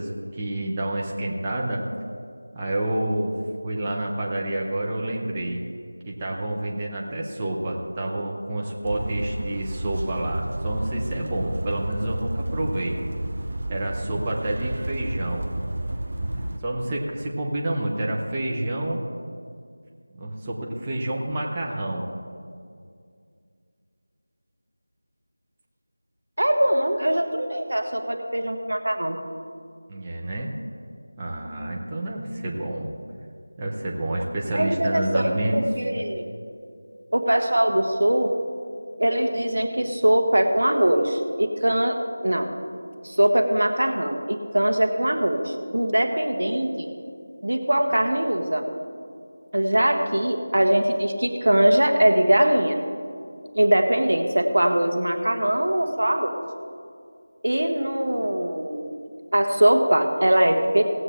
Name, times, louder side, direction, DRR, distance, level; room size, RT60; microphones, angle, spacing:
voice 1, 0.0-1.8 2.5-5.6 6.1-13.0 13.7-15.4 16.6-19.0 20.1-22.0 29.9-30.5 31.2-32.9 33.6-35.6, right 1 dB, 15° right, -3 dB, 0.9 m, -28 dB
sound 1, 8.8-16.6, right 1 dB, 45° right, 0.8 m, -31 dB
voice 2, 26.4-29.2 34.5-36.3 37.1-38.3 39.0-42.0 42.2-42.5 43.0-46.9 47.4-48.6 49.5-52.8 53.5-56.3 57.4-58.8 59.3-60.8, right 1 dB, 80° right, 5 dB, 1.5 m, -22 dB
18.0 x 8.0 x 3.7 m, 2.3 s
figure-of-eight pair, 175°, 0 cm